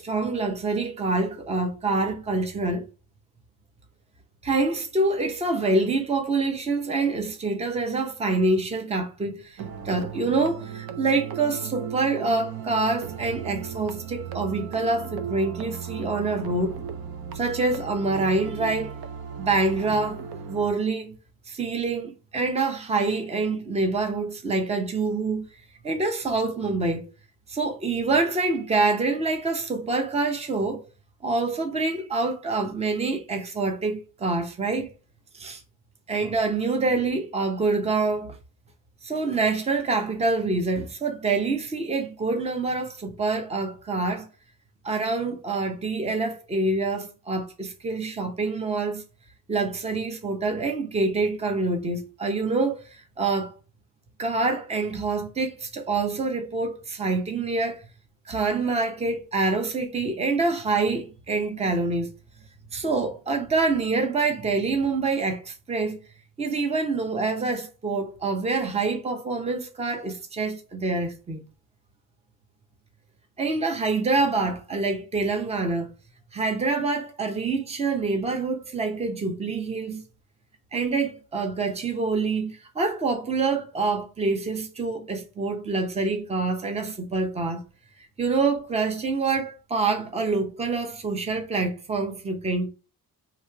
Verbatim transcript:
strong luxury car, uh, car cultural. Thanks to its a wealthy populations and status as a financial capital, you know, like uh, super uh, cars and exhaustic uh, vehicle are frequently seen on a road, such as a Marine Drive, Bandra, Worli, Sealing, and a high-end neighborhoods like a Juhu and a South Mumbai. So events and gathering like a supercar show also bring out uh, many exotic cars, right? And uh, New Delhi, uh, Gurgaon, so national capital region. So Delhi see a good number of super uh, cars around uh, D L F areas, upscale shopping malls, luxuries, hotel, and gated communities. Uh, you know, uh, car enthusiasts also report sighting near Khan Market, Aero City, and a high-end colonies. So, uh, the nearby Delhi Mumbai Express is even known as a sport uh, where high-performance cars stretch their speed. And uh, Hyderabad, uh, like Telangana, Hyderabad uh, reach uh, neighborhoods like uh, Jubilee Hills and like uh, Gachibowli are popular uh, places to sport luxury cars and a supercars. You know, crushing or parked a local or social platform frequently.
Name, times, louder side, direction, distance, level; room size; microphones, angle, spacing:
voice 1, 0.0-2.9 4.4-9.6 9.8-16.7 17.3-19.0 19.4-21.1 21.5-25.5 25.8-27.1 27.5-30.9 31.2-34.9 35.3-35.6 36.1-38.4 39.0-44.3 44.8-49.0 49.5-53.5 54.2-57.8 58.3-62.1 62.7-66.0 66.4-71.4 73.4-75.9 76.3-80.0 80.7-87.6 88.2-92.7, right 3 dB, 15° right, 0.7 m, -26 dB
sound 1, 9.6-20.7, right 7 dB, 75° right, 0.7 m, -36 dB
3.0 x 2.9 x 4.6 m
cardioid pair, 165°, 36 cm